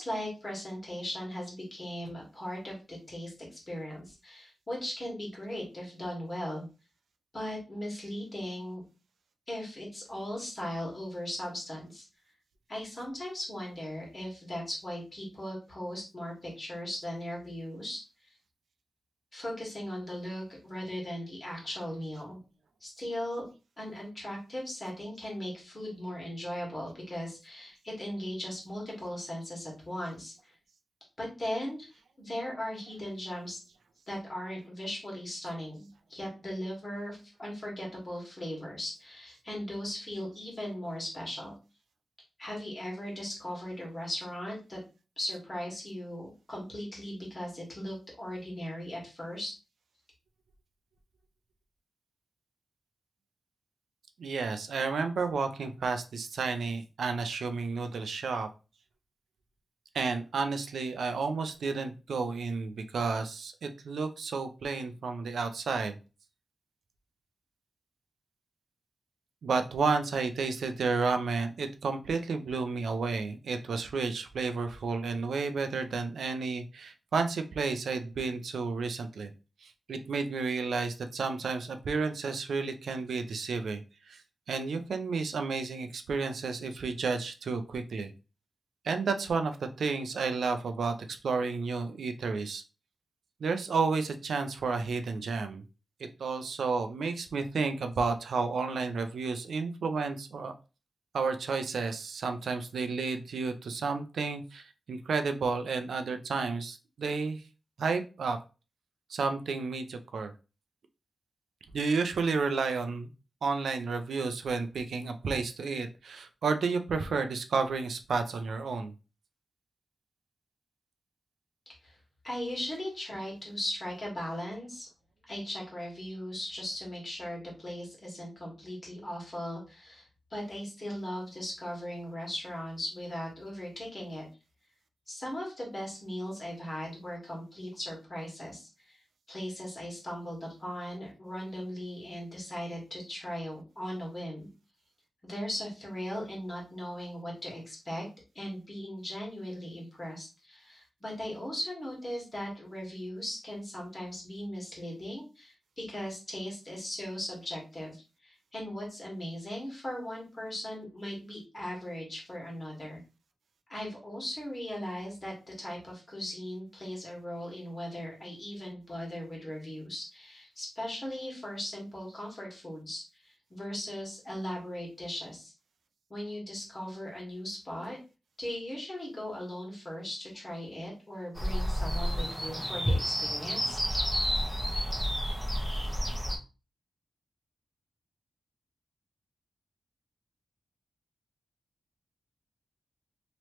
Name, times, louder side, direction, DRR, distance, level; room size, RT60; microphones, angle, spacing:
voice 1, 0.0-6.7 7.3-8.8 9.5-12.0 12.7-18.3 19.3-22.4 22.8-23.4 23.8-30.5 31.2-31.9 32.2-33.6 34.1-41.5 42.4-44.8 45.2-49.5 121.6-122.0 122.2-124.9 125.3-134.2 135.1-139.0 139.3-144.5 145.2-148.1 148.3-163.0 163.7-175.5 176.1-178.0 178.4-184.0, left 1 dB, 30° left, -3 dB, 1.7 m, -38 dB
voice 2, 54.2-58.5 59.9-66.0 69.4-79.3 79.6-83.8 84.1-84.2 84.5-88.1 88.8-92.6 93.4-95.6 96.0-100.5 101.1-107.4 107.8-108.4 109.1-110.3 111.7-113.1 113.4-118.9, right 4 dB, 90° right, 8 dB, 0.5 m, -31 dB
sound 1, 181.4-186.4, equal, 5° right, 1.1 m, -30 dB
3.0 x 3.0 x 3.0 m, 0.31 s
wide cardioid pair, 110°, 0 cm